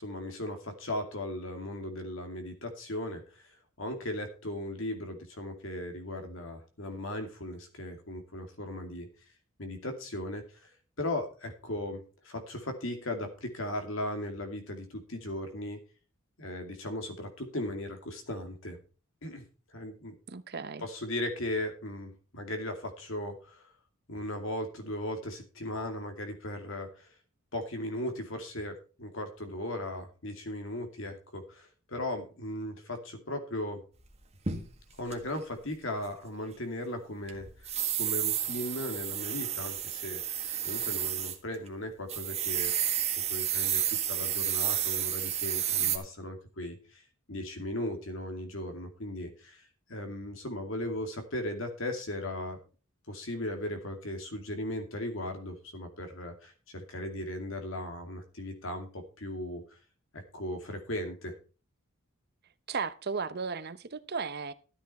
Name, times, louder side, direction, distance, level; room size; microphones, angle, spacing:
voice 1, 0.0-3.2 3.8-9.1 9.6-10.7 11.0-15.8 16.4-18.8 19.2-19.4 19.7-20.2 20.8-23.6 24.1-27.1 27.5-33.8 35.0-37.7 38.0-40.2 40.6-42.7 43.3-47.0 47.3-49.6 49.9-52.6 53.1-59.6 60.1-61.4, left 1 dB, 65° left, 2.5 m, -37 dB
voice 2, 20.3-20.8 62.7-64.5, right 5 dB, 50° right, 0.8 m, -35 dB
sound 1, 34.1-35.1 37.3-41.4 41.7-41.8 42.1-46.0, right 10 dB, 30° right, 1.7 m, -31 dB
13.0 x 8.3 x 4.2 m
head